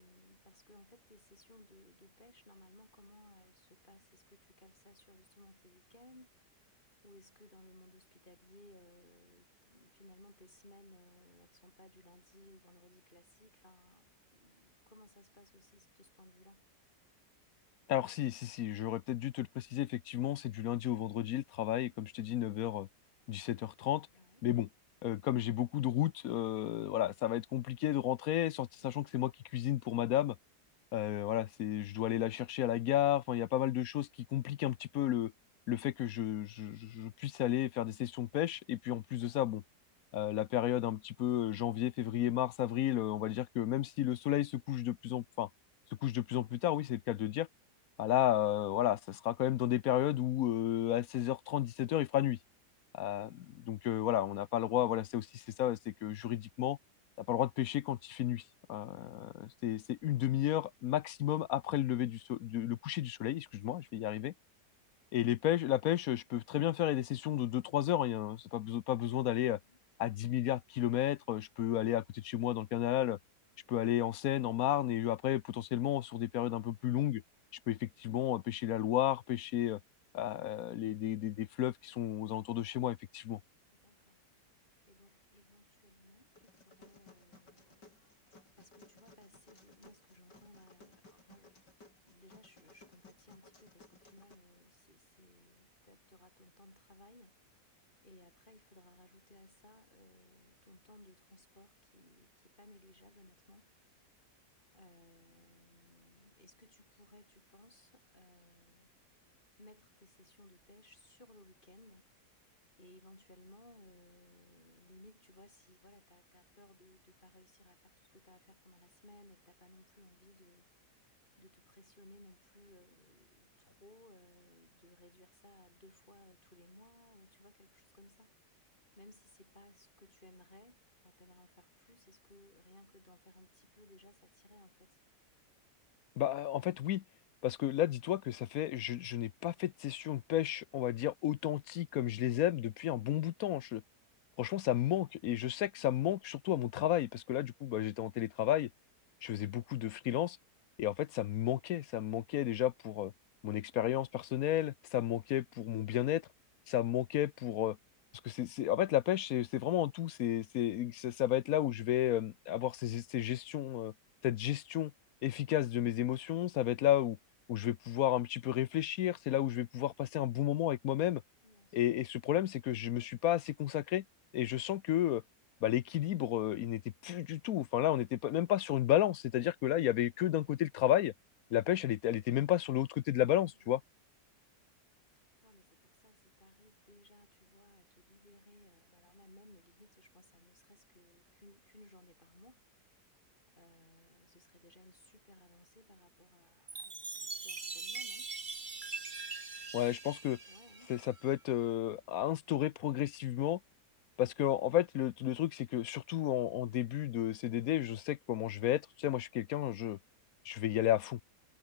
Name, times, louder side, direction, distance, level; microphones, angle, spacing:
voice 1, 0.0-16.6 22.2-22.5 24.1-24.4 63.6-64.0 69.1-69.8 83.7-84.2 84.6-91.7 92.0-103.7 104.7-108.9 109.6-112.1 112.8-130.8 131.0-135.0 145.8-146.1 171.4-171.8 183.3-183.7 185.4-192.6 193.5-198.3 200.5-200.9, left 1 dB, 30° left, 6.0 m, -61 dB
voice 2, 17.9-22.9 23.3-24.1 24.4-24.7 25.0-30.4 30.9-35.3 35.7-39.6 40.1-45.5 46.0-47.5 48.0-52.4 52.9-56.8 57.2-58.4 58.7-64.3 65.1-69.6 70.0-73.2 73.7-77.2 77.7-79.8 80.1-83.4 136.2-137.0 137.4-143.8 144.4-148.7 149.2-150.4 150.8-153.1 153.4-156.2 156.7-157.8 158.2-163.9 164.2-164.9 165.2-167.2 167.5-171.2 171.7-174.0 174.3-175.2 175.6-181.1 181.5-183.8 199.7-200.4 200.9-203.6 204.2-210.0 210.4-211.2, left 12 dB, 65° left, 1.0 m, -32 dB
sound 1, 86.4-94.3, left 2 dB, 85° left, 6.3 m, -61 dB
Chime, 196.7-201.3, right 4 dB, 30° right, 1.9 m, -43 dB
omnidirectional pair, 1.8 m